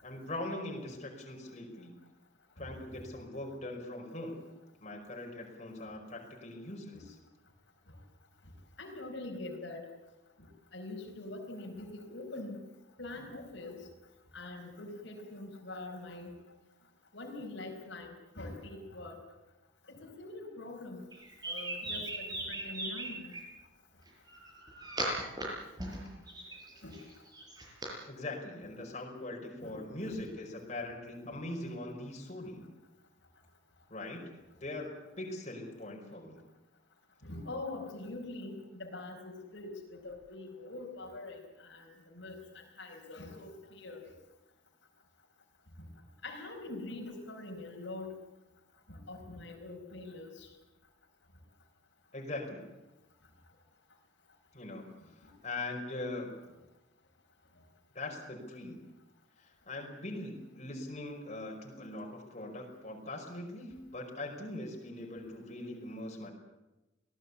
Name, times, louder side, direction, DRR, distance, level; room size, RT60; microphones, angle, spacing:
voice 1, 0.0-1.9 2.6-4.4 4.8-7.2 28.1-32.7 33.9-34.2 34.6-36.4 52.1-52.7 54.5-54.8 55.4-56.3 58.0-58.9 59.4-66.3, left 2 dB, 35° left, 0 dB, 5.3 m, -41 dB
voice 2, 8.8-9.8 10.4-12.6 13.0-13.9 14.3-16.3 17.1-19.2 19.9-21.1 21.4-23.3 26.8-27.0 29.6-29.8 30.1-30.2 31.2-31.4 37.2-42.3 42.8-44.0 46.2-48.1 48.9-50.5, left 2 dB, 65° left, 1 dB, 4.8 m, -44 dB
sound 1, 21.1-23.4 24.3-25.4 25.8-27.9, right 1 dB, 20° right, 7.3 m, -38 dB
25.5 x 18.0 x 8.5 m, 1.0 s
head